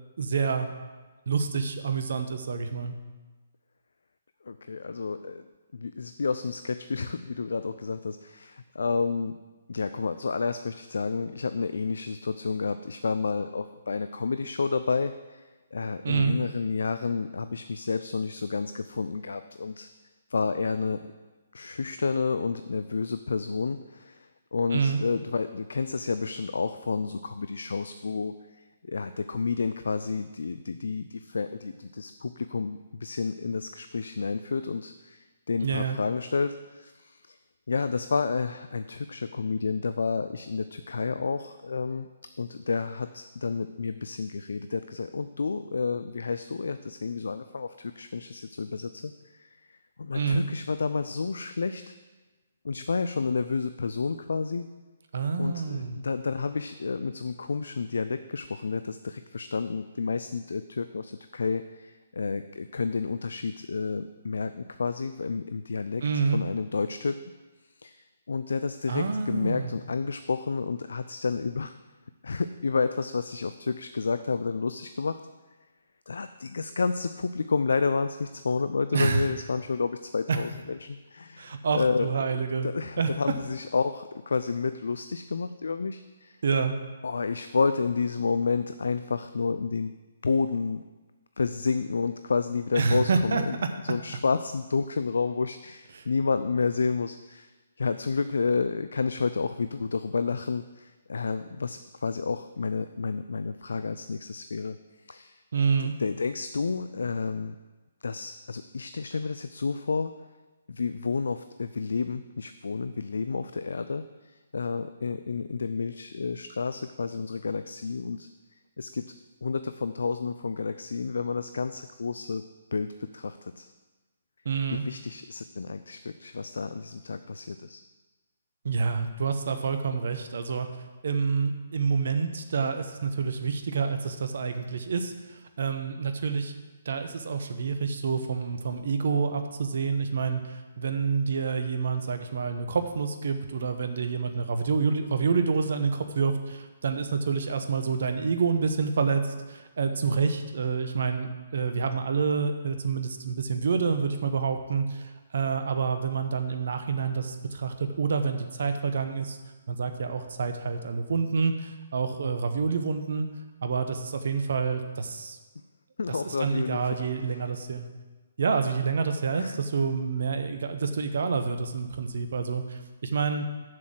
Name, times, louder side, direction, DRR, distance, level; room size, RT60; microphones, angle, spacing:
voice 1, 0.2-0.7 1.3-2.9 16.0-16.4 24.7-25.0 35.6-36.0 50.1-50.4 55.1-56.0 66.0-66.4 68.9-69.7 78.9-79.2 80.3-80.4 81.4-82.7 83.0-83.1 86.4-86.7 92.8-93.4 95.9-96.1 105.5-105.9 124.4-124.8 128.6-130.7 131.0-136.5 136.8-159.4 159.7-163.3 163.6-165.4 166.1-167.9 168.4-173.5, right 5 dB, 60° right, 7 dB, 0.9 m, -28 dB
voice 2, 4.4-5.4 5.7-9.4 9.7-19.9 20.3-21.1 21.5-37.4 37.7-42.1 42.4-49.1 49.4-52.0 52.6-54.7 55.4-67.2 67.6-71.7 72.2-75.2 76.1-82.1 82.6-86.4 87.0-89.9 90.2-90.8 91.4-93.6 93.8-97.5 97.8-104.8 105.1-105.4 105.8-107.6 108.0-110.1 110.7-118.3 118.8-119.1 119.4-122.4 122.7-123.7 124.7-127.8 166.0-167.0 167.3-167.5 169.3-169.6, left 4 dB, 70° left, 10 dB, 0.4 m, -30 dB
7.5 x 6.2 x 7.6 m, 1.2 s
figure-of-eight pair, 135°, 0 cm